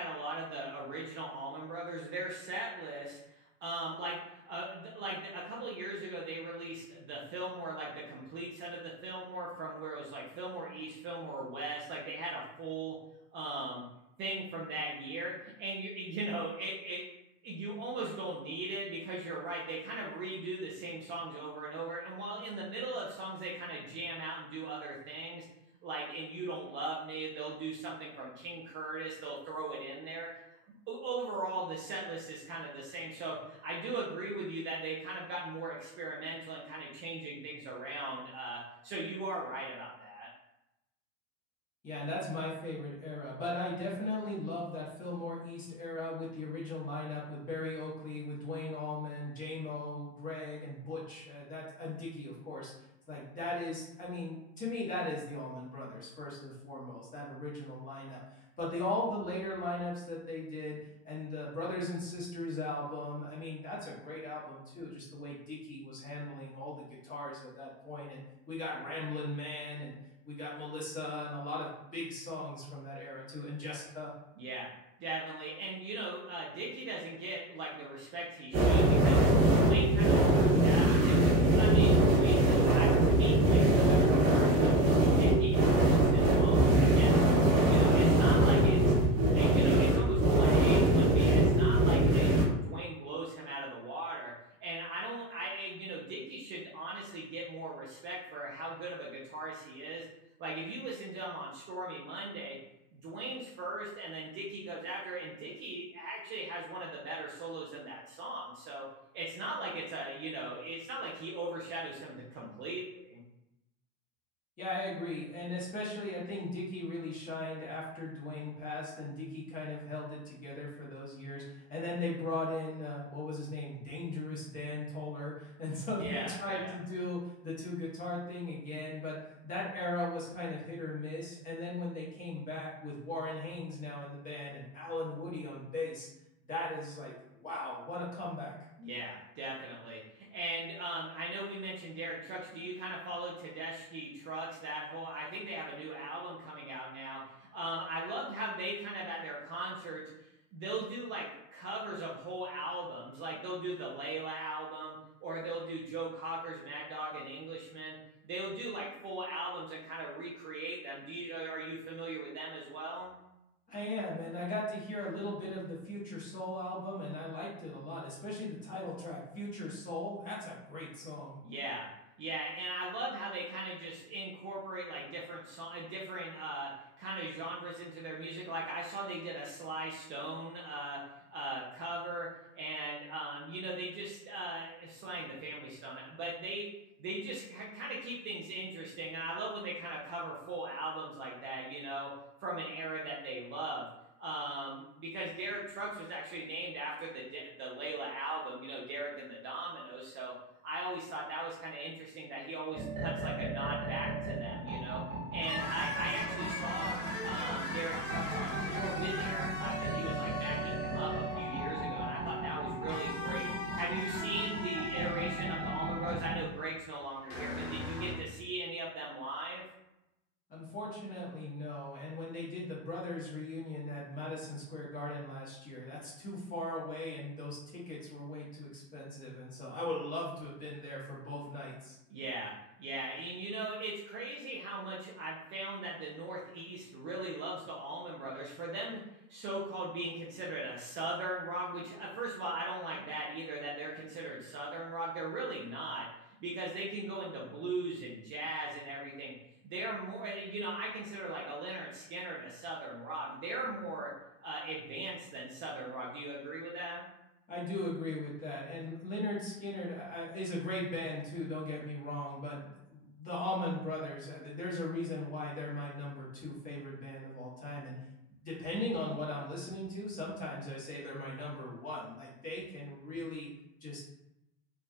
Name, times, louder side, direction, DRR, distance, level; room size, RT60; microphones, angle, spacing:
voice 1, 0.0-13.0 13.3-13.8 14.2-17.1 17.4-25.5 25.8-30.3 30.9-40.3 74.4-74.7 75.0-84.8 85.1-89.0 89.3-94.3 94.6-100.1 100.4-102.6 102.9-108.9 109.1-113.2 126.0-126.8 138.8-158.0 158.2-163.2 171.4-171.9 172.2-181.0 181.3-186.7 187.0-192.1 192.4-193.9 194.2-200.3 200.6-205.0 205.3-213.5 213.8-219.6 232.1-239.0 239.3-246.1 246.4-249.3 249.6-254.1 254.4-257.1, right 2 dB, 30° right, -4 dB, 0.6 m, -39 dB
voice 2, 41.8-52.7 53.1-60.8 61.0-69.9 70.2-74.1 114.6-136.1 136.4-137.1 137.4-138.5 163.7-171.4 220.5-232.0 257.5-268.0 268.4-273.5 273.8-274.0, left 2 dB, 20° left, -5 dB, 1.2 m, -39 dB
sound 1, 78.5-92.4, right 1 dB, 45° right, 1.2 m, -24 dB
sound 2, 202.7-216.5, right 2 dB, 80° right, 1.0 m, -38 dB
sound 3, 205.4-216.6 217.0-218.1, left 1 dB, 70° left, 1.5 m, -39 dB
3.4 x 2.5 x 2.3 m, 0.85 s
hypercardioid pair, 105°, 39 cm